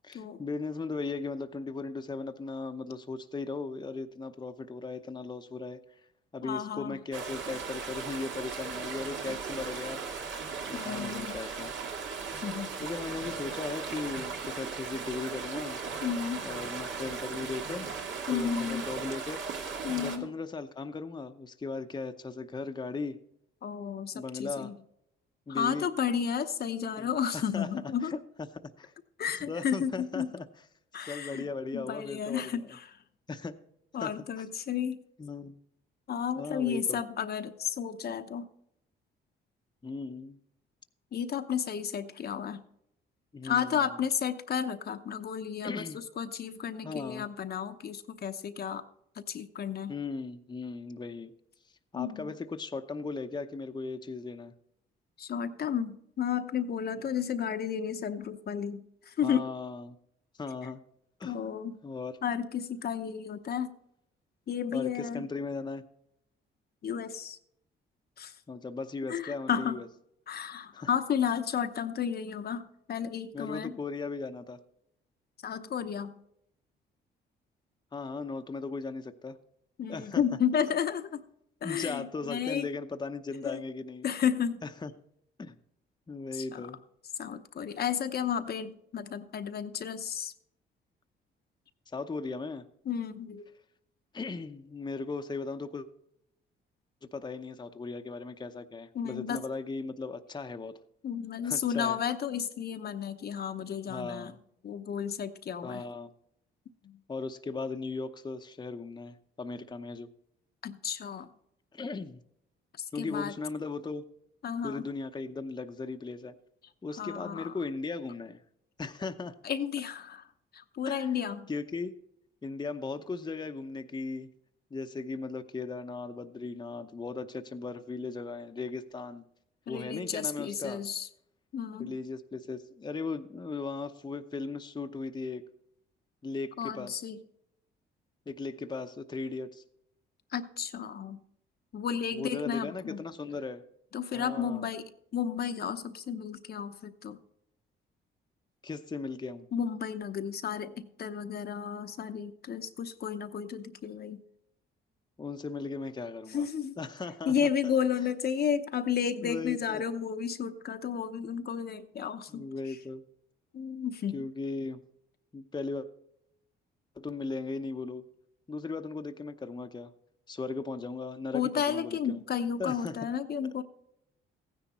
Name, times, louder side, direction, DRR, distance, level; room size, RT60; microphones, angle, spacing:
voice 1, 0.0-6.0 6.3-10.0 10.7-11.7 12.8-15.8 16.4-17.9 18.3-23.2 24.1-24.7 25.5-25.9 27.0-27.1 27.3-27.7 28.0-28.2 28.8-28.9 29.5-30.4 31.1-32.6 33.3-33.5 34.0-34.4 35.2-35.6 36.4-37.0 39.8-40.4 43.3-43.9 45.6-46.0 46.8-47.3 49.9-51.3 51.9-54.5 59.2-60.0 60.4-60.8 61.2-61.4 61.8-62.1 64.7-65.8 68.5-69.9 70.7-70.9 73.3-74.6 77.9-79.4 79.9-80.2 81.6-84.1 84.6-84.9 85.4-85.6 86.1-86.8 91.9-92.6 94.1-95.9 97.0-100.8 101.4-102.0 103.9-104.4 105.6-106.1 107.1-110.1 111.7-112.2 112.9-114.0 114.6-116.3 116.8-118.4 118.8-119.3 120.9-121.1 121.5-122.0 122.4-124.3 124.7-129.2 129.7-130.8 131.8-135.4 136.2-136.9 138.3-139.6 142.1-143.6 144.1-144.7 148.6-149.5 155.2-156.5 156.8-157.5 159.2-159.8 162.3-163.0 164.1-164.8 165.3-165.9 167.0-168.0 168.5-169.9 170.3-172.2 172.6-173.0, left 4 dB, 20° left, 7 dB, 0.8 m, -37 dB
voice 2, 6.4-7.0 10.7-11.4 12.3-12.7 16.0-16.4 18.3-18.8 19.8-20.3 23.6-24.7 25.5-28.1 29.2-30.3 30.9-31.5 31.7-33.0 33.9-35.0 36.1-38.5 41.1-42.6 43.4-48.8 49.2-49.9 51.9-52.4 55.2-59.5 61.2-61.8 62.2-63.8 64.5-65.3 66.8-67.4 68.2-68.4 69.1-69.8 70.3-73.8 75.4-76.1 79.8-81.2 81.6-82.7 83.4-83.6 84.0-84.6 86.3-86.7 87.2-90.3 92.9-93.5 98.9-99.4 101.0-104.3 104.6-105.8 106.8-107.0 110.6-111.3 112.8-113.3 114.4-114.9 117.0-117.5 119.4-120.3 120.5-121.5 129.7-131.1 131.5-132.0 136.6-137.2 140.3-141.2 141.7-143.0 143.9-147.2 149.5-154.2 156.3-156.7 157.3-162.5 163.5-164.3 171.3-173.6, left 8 dB, 55° left, 8 dB, 0.8 m, -32 dB
sound 1, 7.1-20.2, right 5 dB, 70° right, 2.1 m, -37 dB
15.0 x 10.0 x 4.2 m, 0.76 s
cardioid pair, 90°, 20 cm